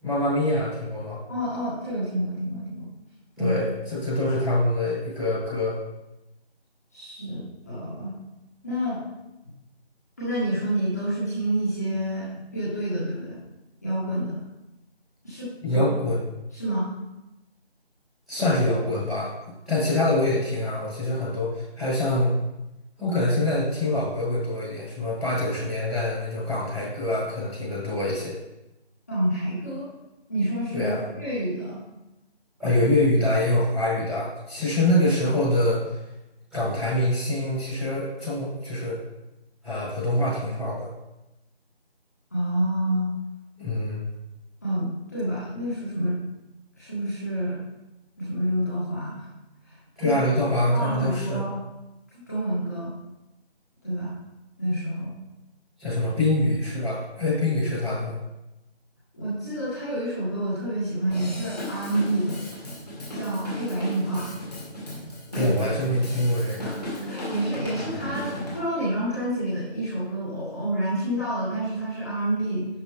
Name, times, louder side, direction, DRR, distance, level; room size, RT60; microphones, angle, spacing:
voice 1, 0.0-1.2 3.4-5.7 15.6-16.2 18.3-19.3 19.6-22.3 23.0-28.3 30.7-31.0 32.6-35.9 36.5-38.9 39.6-40.9 43.6-44.0 49.9-51.4 55.8-58.1 65.3-66.7, left 1 dB, ahead, -23 dB, 1.6 m, -25 dB
voice 2, 1.3-2.9 3.4-3.6 6.9-8.1 8.6-9.0 10.2-13.4 13.8-14.4 15.2-15.8 16.5-16.9 29.1-29.8 30.3-30.9 31.2-31.8 42.3-43.1 44.6-46.2 46.8-47.6 48.2-49.3 49.6-50.2 50.7-51.5 52.3-52.9 53.8-54.2 54.6-55.1 59.1-62.4 63.1-64.3 65.3-65.5 66.6-72.7, right 1 dB, 15° left, -11 dB, 1.6 m, -28 dB
Drum kit / Drum, 61.1-68.6, left 1 dB, 40° left, 2.1 m, -35 dB
10.5 x 5.1 x 3.5 m, 0.96 s
figure-of-eight pair, 170°, 32 cm